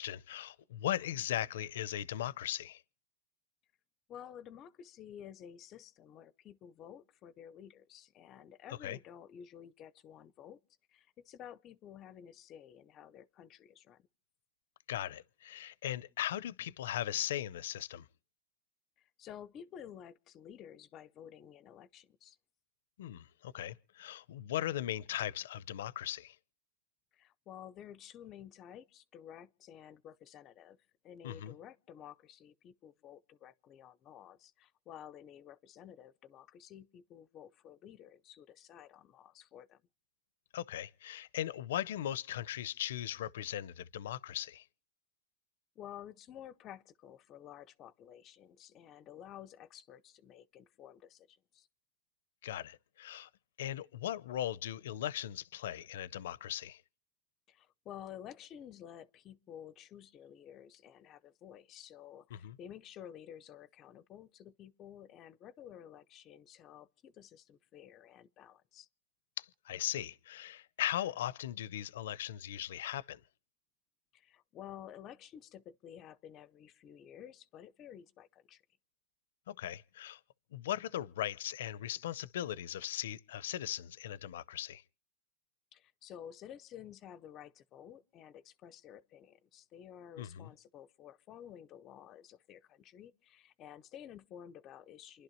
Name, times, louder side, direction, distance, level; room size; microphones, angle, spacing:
voice 1, 0.0-2.8 8.8-9.0 14.9-18.1 23.0-26.4 31.2-31.5 40.5-44.7 52.4-53.3 53.6-56.8 62.3-62.6 69.4-73.2 79.5-80.2 80.5-84.8 90.2-90.5, left 12 dB, 85° left, 0.6 m, -38 dB
voice 2, 4.1-10.6 10.9-14.0 19.0-22.4 27.1-30.8 31.0-39.8 45.8-51.7 57.5-68.9 74.1-78.6 85.7-95.2, left 10 dB, 30° left, 0.6 m, -52 dB
28.5 x 11.5 x 3.0 m
supercardioid pair, 155°, 0 cm